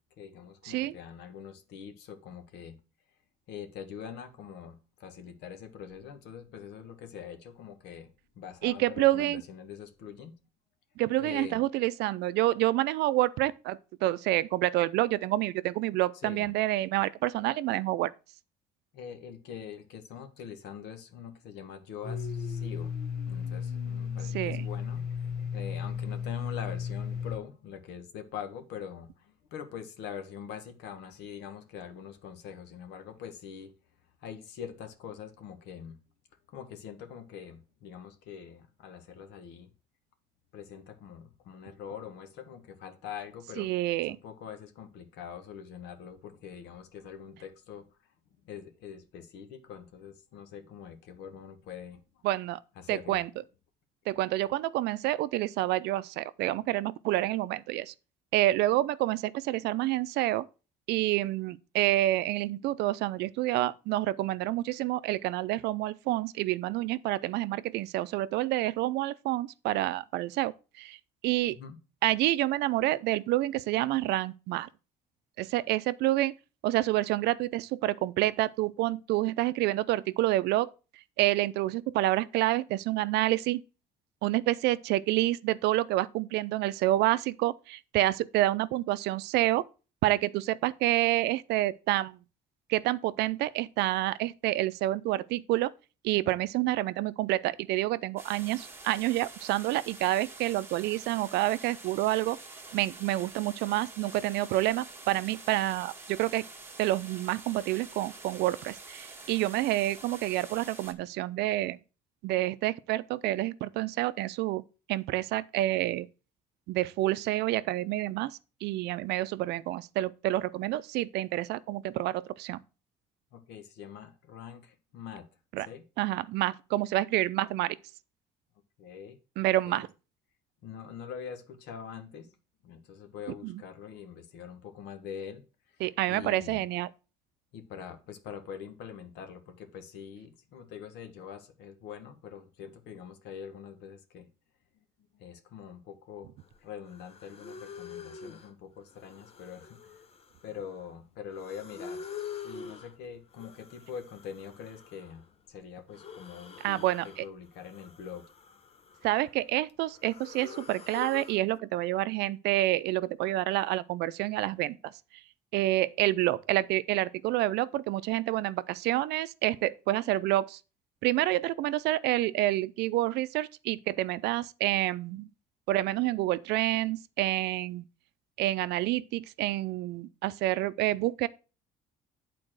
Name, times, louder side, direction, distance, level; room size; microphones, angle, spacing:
voice 1, 0.2-2.8 3.5-10.4 11.2-11.6 16.1-16.5 18.9-22.9 23.3-33.7 34.2-36.0 36.5-39.7 40.5-43.7 44.0-47.9 48.4-52.2 52.8-53.2 71.5-71.8 123.3-125.3 125.6-125.8 128.8-129.2 129.6-129.8 130.6-132.3 132.6-136.6 137.5-144.3 145.1-146.3 146.6-150.1 150.4-152.0 152.4-158.3, left 8 dB, 85° left, 1.3 m, -44 dB
voice 2, 8.6-9.4 11.0-18.1 24.3-24.7 43.6-44.2 52.2-52.6 52.9-53.3 54.1-57.9 58.3-60.5 60.9-71.0 71.2-71.6 72.0-74.7 75.4-76.3 76.6-80.7 81.2-83.6 84.2-89.6 90.0-92.2 92.7-95.7 96.0-102.4 102.7-106.5 106.8-111.8 112.2-114.6 114.9-116.1 116.7-122.6 125.5-125.7 126.0-127.8 129.4-129.9 133.4-133.6 135.8-136.9 156.6-157.2 159.0-164.9 165.5-170.6 171.0-175.3 175.7-177.8 178.4-181.3, right 16 dB, 85° right, 0.5 m, -28 dB
Domestic sounds home sounds, 22.0-27.4, left 7 dB, 60° left, 1.9 m, -34 dB
sound 1, 98.2-110.9, right 3 dB, 15° right, 1.7 m, -47 dB
sound 2, 146.5-146.6 146.9-148.5 148.9-150.9 151.3-152.9 153.3-155.3 155.9-157.3 157.6-159.4 159.7-161.4, left 6 dB, 35° left, 0.8 m, -46 dB
8.8 x 4.2 x 6.2 m
cardioid pair, 110°, 17 cm